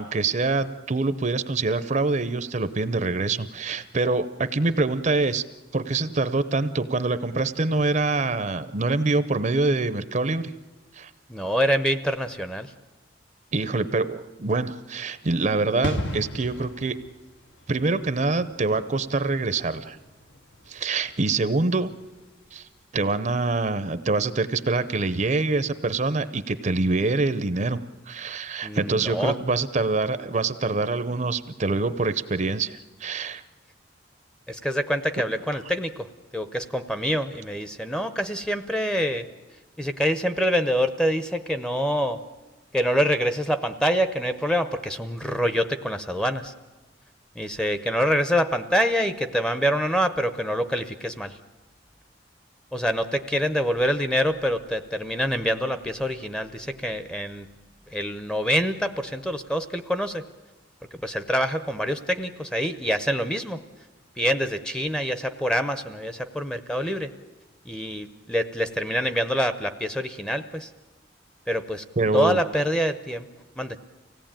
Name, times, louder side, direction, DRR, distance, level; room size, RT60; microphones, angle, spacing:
voice 1, 0.0-5.4 5.7-10.5 10.9-11.1 13.5-17.0 17.7-20.0 20.7-21.9 22.5-22.7 22.9-27.8 28.1-33.4 72.0-72.4, right 3 dB, 40° right, 13 dB, 0.7 m, -25 dB
voice 2, 11.3-12.7 28.6-29.4 34.5-36.1 36.3-39.3 39.8-42.2 42.7-46.5 47.4-51.4 52.7-57.5 57.9-60.2 61.0-63.6 64.2-67.1 67.6-70.7 71.5-71.8 72.1-73.3 73.6-73.8, equal, 5° left, 10 dB, 0.7 m, -25 dB
sound 1, 15.8-22.3 22.6-22.8, equal, 80° left, 1.7 m, -37 dB
24.5 x 17.0 x 8.9 m, 1.2 s
head